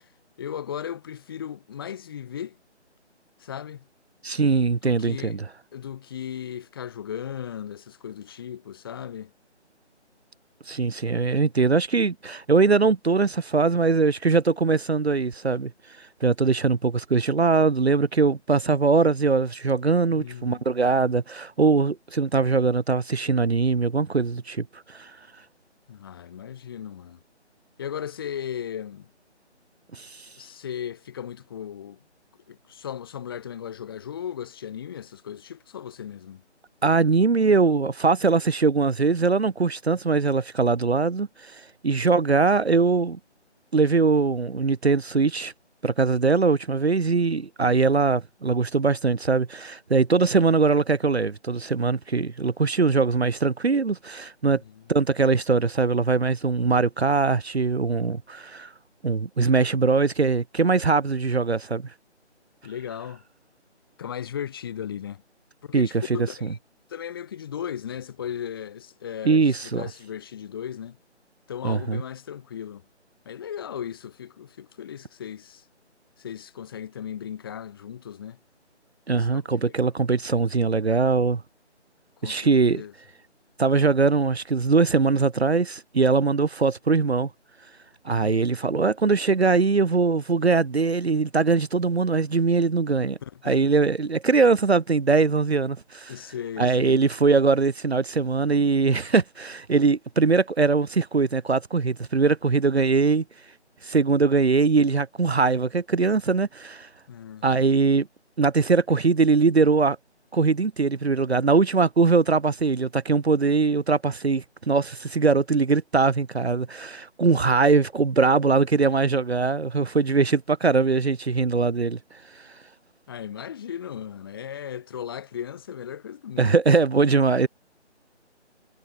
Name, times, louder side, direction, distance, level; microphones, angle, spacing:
voice 1, 0.4-2.6 3.4-3.9 4.8-5.4 5.7-9.3 20.1-20.7 25.9-27.2 27.8-29.1 30.4-32.0 32.5-36.4 54.5-54.8 62.6-63.2 64.0-65.2 65.6-66.6 66.9-71.0 71.5-72.8 73.2-75.6 76.2-78.4 79.1-79.8 82.2-82.9 88.2-88.4 93.2-93.6 96.1-97.0 107.1-107.5 123.1-126.6, left 9 dB, 20° left, 2.9 m, -36 dB
voice 2, 4.2-5.5 10.7-15.7 16.0-25.1 29.9-30.2 36.8-43.2 43.7-45.5 45.8-54.6 54.9-58.7 59.0-61.9 65.7-65.9 69.2-69.9 71.6-72.0 79.1-81.4 82.2-82.8 83.6-87.3 88.0-93.2 93.4-96.1 96.6-103.2 103.8-106.9 107.4-108.1 108.4-110.0 110.3-122.0 126.4-127.5, right 4 dB, 65° right, 0.8 m, -21 dB
figure-of-eight pair, 155°, 35 cm